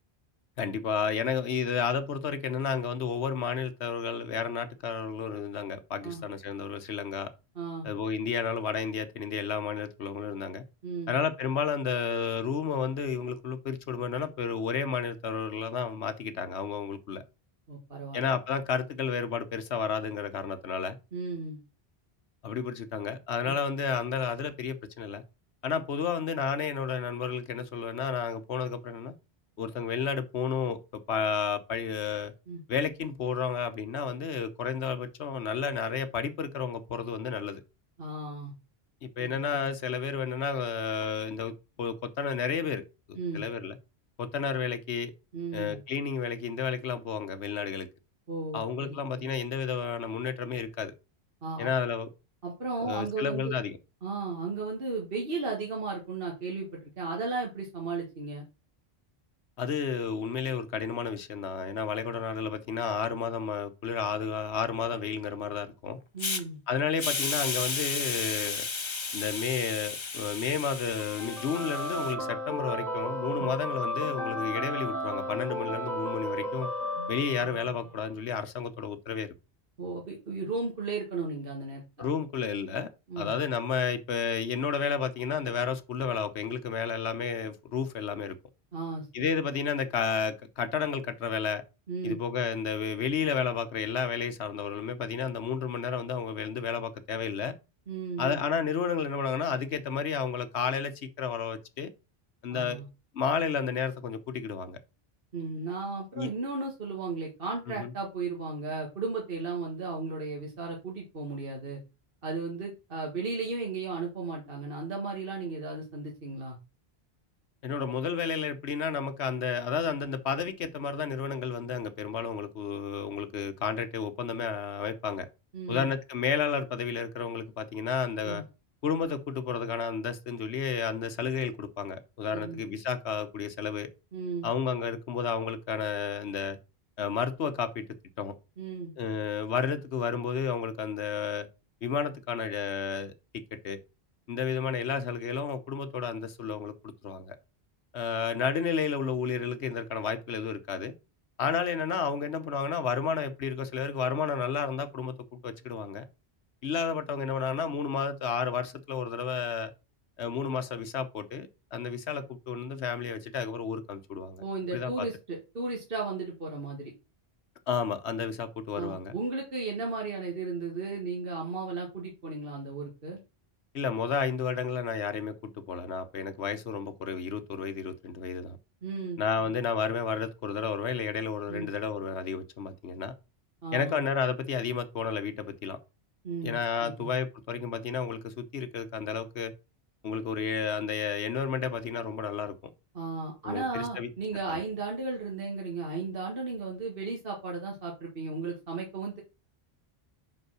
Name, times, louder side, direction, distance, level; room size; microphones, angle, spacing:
voice 1, 0.6-7.3 7.8-10.6 11.1-17.2 18.1-21.0 22.4-25.2 25.6-29.1 29.6-30.8 31.1-32.3 32.7-37.6 39.0-43.8 44.2-45.1 45.5-47.9 48.5-50.9 51.6-52.1 52.8-53.8 59.6-66.0 66.7-68.6 69.1-76.7 77.1-79.3 82.0-82.9 83.2-88.4 89.1-91.6 92.0-97.5 98.2-101.9 102.4-102.8 103.1-104.8 106.1-106.3 107.8-107.9 117.6-125.3 125.7-128.4 128.8-133.9 134.4-136.6 137.0-137.9 138.2-138.3 139.0-141.5 141.8-143.8 144.3-147.3 147.9-150.9 151.4-155.1 155.4-156.1 156.6-159.7 160.2-164.4 164.7-165.1 167.7-169.1 173.7-178.6 179.2-183.1 183.7-185.8 186.4-189.5 190.0-192.5 193.4-194.1 194.5-194.6, left 6 dB, 80° left, 1.1 m, -31 dB
voice 2, 7.6-7.9 10.8-11.2 17.7-18.3 21.1-21.6 23.4-23.6 32.5-32.6 38.0-38.5 39.2-39.7 43.2-43.4 45.3-45.8 48.3-49.3 51.4-51.7 52.4-53.6 54.0-58.4 66.1-66.6 73.4-73.5 79.8-81.8 83.1-83.3 88.7-89.2 91.9-92.2 97.9-98.4 102.5-102.9 105.3-111.8 112.2-116.6 125.5-125.9 128.2-128.4 132.3-132.6 134.1-134.5 138.6-138.9 164.4-166.9 168.7-173.2 178.8-179.2 181.5-181.7 183.6-184.0 186.2-187.1 192.9-199.2, right 3 dB, 60° right, 1.9 m, -35 dB
Hiss, 66.2-66.4 67.0-72.1, left 4 dB, 30° left, 0.7 m, -33 dB
sound 1, 71.0-78.0, equal, 35° right, 2.9 m, -34 dB
5.4 x 5.3 x 6.1 m
omnidirectional pair, 1.1 m